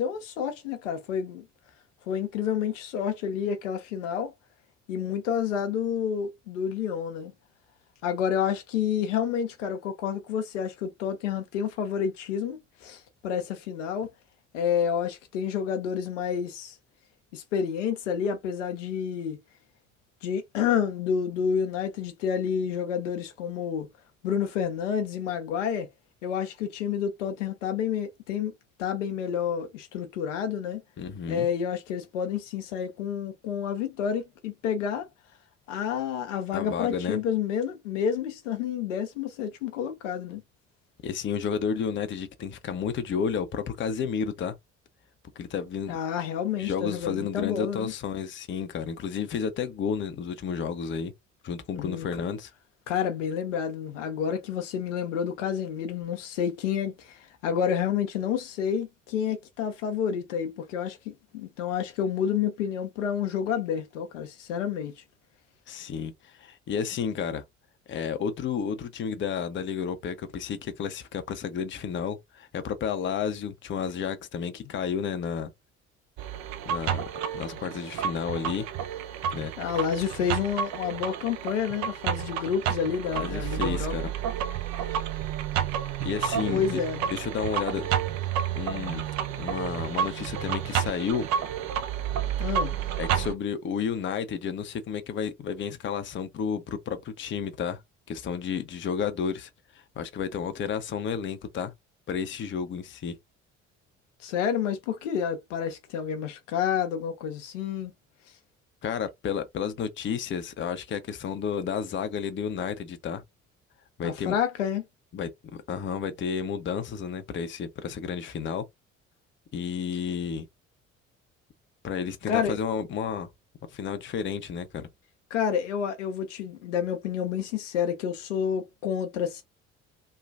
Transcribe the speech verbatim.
Deu uma sorte, né, cara? Foi, foi incrivelmente sorte ali aquela final e muito azar do, do Lyon, né? Agora eu acho que realmente, cara, eu concordo com você. Acho que o Tottenham tem um favoritismo para essa final. É, eu acho que tem jogadores mais experientes ali, apesar de, de do, do United ter ali jogadores como Bruno Fernandes e Maguire. Eu acho que o time do Tottenham tá bem, tem, tá bem melhor estruturado, né? Uhum. É, e eu acho que eles podem sim sair com, com a vitória e pegar a, a vaga para a Champions, né? mesmo, mesmo estando em décimo sétimo colocado, né? E assim, o jogador do United que tem que ficar muito de olho é o próprio Casemiro, tá? Porque ele tá vindo ah, realmente, jogos tá fazendo grandes boa, atuações, né? Sim, cara. Inclusive fez até gol, né, nos últimos jogos aí, junto com o Bruno hum, Fernandes. Cara, bem lembrado. Agora que você me lembrou do Casemiro, não sei quem é. Agora eu realmente não sei quem é que tá favorito aí, porque eu acho que. Então eu acho que eu mudo minha opinião pra um jogo aberto, ó, cara, sinceramente. Sim. E assim, cara, é, outro, outro time da, da Liga Europeia que eu pensei que ia classificar pra essa grande final é a própria Lazio. Tinha o Ajax também que caiu, né, na, na- nas quartas de final ali, né? A Lazio fez uma, uma boa campanha, né? Na fase de grupos ali da, Mas da é Liga fez, Europa. cara. E assim, Pois de- é. deixa eu dar uma olhada, um- uma, uma notícia também que saiu. Ah, É que sobre o United, eu não sei como é que vai, vai vir a escalação pro, pro próprio time, tá? Questão de, de jogadores. Eu acho que vai ter uma alteração no elenco, tá? Pra esse jogo em si. sério, mas por quê? Ah, parece que tem alguém machucado, alguma coisa assim. Cara, pela, pelas notícias, eu acho que é a questão do, da zaga ali do United, tá? Vai Tá ter, fraca, é? vai, aham, vai ter mudanças, né, pra esse, pra essa grande final. E pra eles tentar Cara, fazer uma, uma, uma final diferente, né, cara? cara, eu, eu vou te dar minha opinião bem sincera, que eu sou contra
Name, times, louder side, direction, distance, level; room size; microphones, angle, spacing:
voice 1, 0.0-1.4 2.1-4.3 4.9-7.3 8.0-14.1 14.5-16.7 17.3-19.4 20.2-23.9 24.2-25.9 26.2-28.5 28.8-30.8 31.3-35.1 35.7-40.4 45.9-47.9 51.8-52.1 52.9-64.9 79.6-84.0 86.5-87.1 92.4-92.8 104.2-107.9 114.0-114.8 122.3-122.5 125.3-129.4, left 8 dB, 75° left, 0.7 m, -29 dB
voice 2, 31.0-31.5 36.5-37.2 41.0-44.6 45.4-46.0 46.6-51.1 51.4-52.5 65.7-67.4 67.9-75.5 76.6-77.0 77.3-78.7 79.3-79.5 83.1-84.1 86.0-86.8 87.1-87.9 88.5-89.0 89.4-91.3 93.0-97.8 98.1-101.7 102.1-103.2 108.8-113.2 114.0-114.4 115.1-118.6 119.5-120.5 121.8-123.3 123.7-124.9, left 7 dB, 30° left, 0.6 m, -31 dB
sound 1, 76.2-93.3, right 9 dB, 50° right, 0.6 m, -30 dB
3.1 x 2.3 x 2.4 m
figure-of-eight pair, 50°, 38 cm